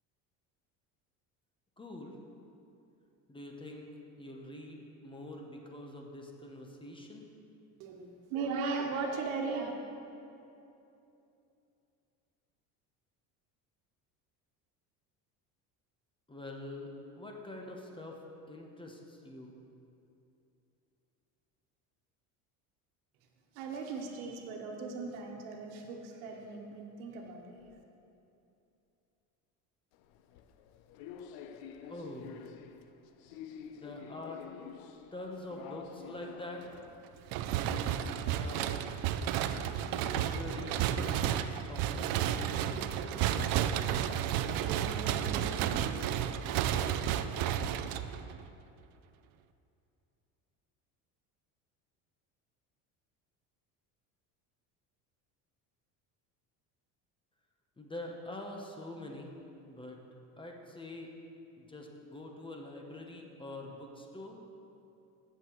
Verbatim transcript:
Cool. Do you think you'll read more because of this conversation? Maybe what should I read? Well, what kind of stuff interests you? I like mysteries, but also sometimes I like books that make me think about life. Oh, there are tons of books like that. I am usually more of a science fiction reader. There are so many, but I'd say just go to a library or bookstore.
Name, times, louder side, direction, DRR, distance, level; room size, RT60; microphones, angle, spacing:
voice 1, 1.8-2.2 3.3-3.9 4.2-7.3 16.3-16.9 17.2-18.2 18.5-19.5 31.9-32.5 33.7-34.4 35.1-36.7 37.6-38.0 38.3-38.7 40.0-43.5 57.8-59.3 59.7-60.0 60.4-61.1 61.6-64.4, left 1 dB, 15° left, 1 dB, 0.9 m, -45 dB
voice 2, 7.8-9.7 23.5-27.6 44.6-46.1, right 4 dB, 90° right, 2 dB, 1.2 m, -38 dB
sound 1, 29.9-41.7, left 8 dB, 80° left, 0.6 m, -50 dB
sound 2, 37.3-48.5, right 10 dB, 65° right, 0.5 m, -32 dB
14.5 x 6.9 x 3.1 m, 2.8 s
cardioid pair, 120°, 38 cm